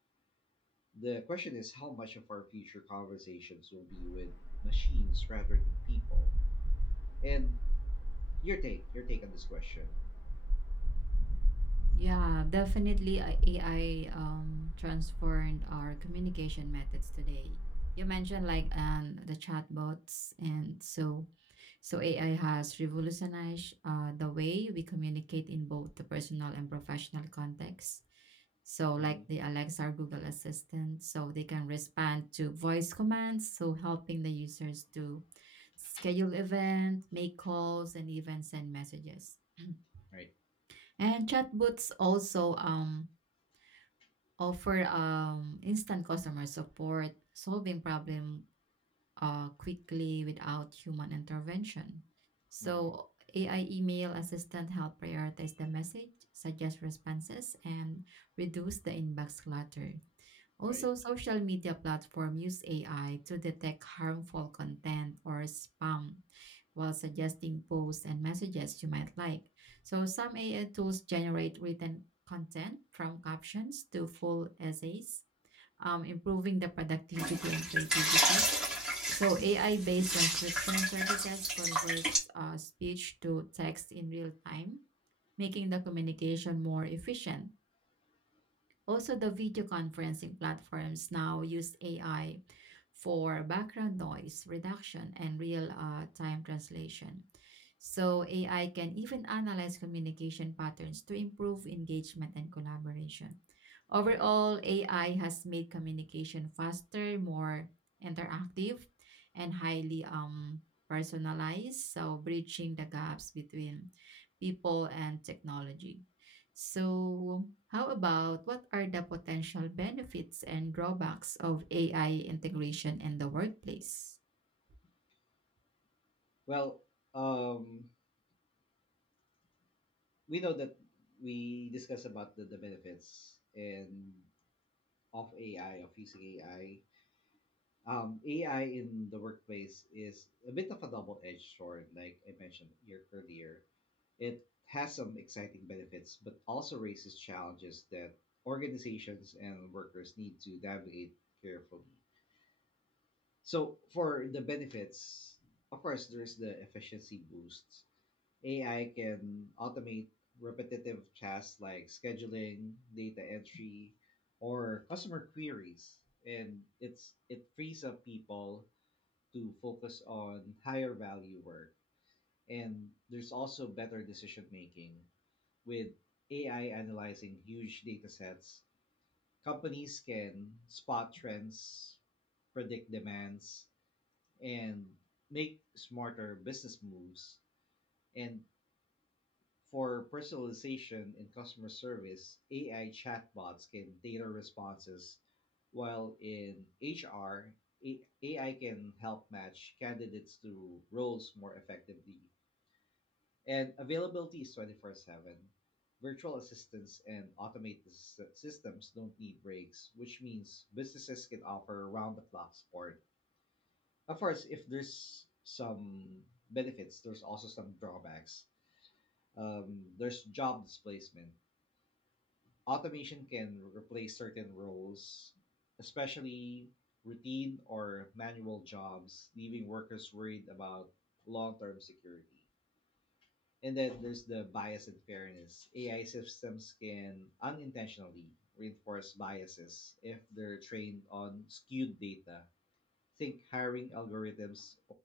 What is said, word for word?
The question is how much of our future conversations will be with machines rather than people. And your take, your take on this question. Yeah, definitely uh, A I um, transformed our communication methods today. You mentioned like um, the chatbots, and so so A I has revolutionized uh, the way we communicate in both the personal and professional context. So like Mhm. the Alexa or Google Assistant, so they can respond to voice commands, so helping the users to schedule events, make calls, and even send messages. Right. And chatbots also um offer um, instant customer support, solving problem uh, quickly without human intervention. Mhm. So A I email assistant help prioritize the message, suggest responses, and reduce the inbox clutter. Right. Also, social media platform use A I to detect harmful content or spam while suggesting posts and messages you might like. So some A I tools generate written content from captions to full essays, um, improving the productivity and creativity. So A I-based transcription services converts uh, speech to text in real time, making the communication more efficient. Also, the video conferencing platforms now use A I for background noise reduction and real uh, time translation. So, A I can even analyze communication patterns to improve engagement and collaboration. Overall, A I has made communication faster, more interactive, and highly um, personalized, so bridging the gaps between people and technology. So, how about what are the potential benefits and drawbacks of A I integration in the workplace? Well, um, we know that we discussed about the, the benefits and of A I, of using A I. Um, A I in the workplace is a bit of a double-edged sword, like I mentioned here earlier. It has some exciting benefits, but also raises challenges that organizations and workers need to navigate carefully. So, for the benefits, of course, there's the efficiency boosts. A I can automate repetitive tasks like scheduling, data entry, or customer queries, and it's it frees up people to focus on higher value work. And there's also better decision making with A I analyzing huge data sets. Companies can spot trends, predict demands, and make smarter business moves. And for personalization in customer service, A I chatbots can tailor responses, while in H R, A- AI can help match candidates to roles more effectively. And availability is twenty-four seven. Virtual assistants and automated sys- systems don't need breaks, which means businesses can offer round the clock support. Of course, if there's some benefits, there's also some drawbacks. Um, there's job displacement. Automation can replace certain roles, especially routine or manual jobs, leaving workers worried about long term security. And then there's the bias and fairness. A I systems can unintentionally reinforce biases if they're trained on skewed data. Think hiring algorithms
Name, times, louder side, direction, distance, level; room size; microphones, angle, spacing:
voice 1, 0.9-4.3 4.6-6.3 7.2-7.6 8.4-10.0 29.0-29.2 35.8-36.1 40.1-40.3 52.6-52.9 55.6-55.7 60.6-60.8 79.3-79.6 104.1-104.3 126.5-126.8 127.1-127.9 130.3-130.7 131.2-134.2 135.1-136.8 137.8-143.6 144.2-144.4 144.7-148.1 148.5-151.1 151.4-151.9 153.4-155.4 155.7-157.8 158.4-160.0 160.4-163.9 164.4-166.0 166.2-168.6 169.3-171.7 172.5-175.0 175.7-175.9 176.3-178.6 179.4-182.0 182.5-183.6 184.4-185.0 185.3-187.4 188.1-188.4 189.7-195.2 195.7-197.5 197.8-202.2 203.5-205.5 206.0-212.9 214.1-216.2 216.5-218.4 219.4-221.3 222.7-225.3 225.8-226.7 227.0-230.8 231.3-232.2 233.6-238.3 238.6-242.4 243.2-244.9, left 2 dB, 30° left, 0.4 m, -43 dB
sound 1, 3.9-19.0, equal, 90° left, 0.5 m, -32 dB
voice 2, 11.9-17.6 18.0-21.2 21.6-28.0 28.2-28.4 28.7-35.7 36.0-39.2 39.6-39.8 40.7-43.1 43.7-43.8 44.4-47.1 47.4-48.4 49.2-52.0 52.5-53.0 53.3-56.1 56.4-72.0 72.3-75.0 75.5-78.4 79.1-82.0 82.3-84.8 85.4-87.5 88.9-103.3 103.6-107.7 108.0-110.6 110.9-115.9 116.3-124.1, right 3 dB, 70° right, 0.4 m, -37 dB
sound 2, 77.2-82.2, equal, 5° right, 0.7 m, -32 dB
2.2 x 2.0 x 2.7 m
head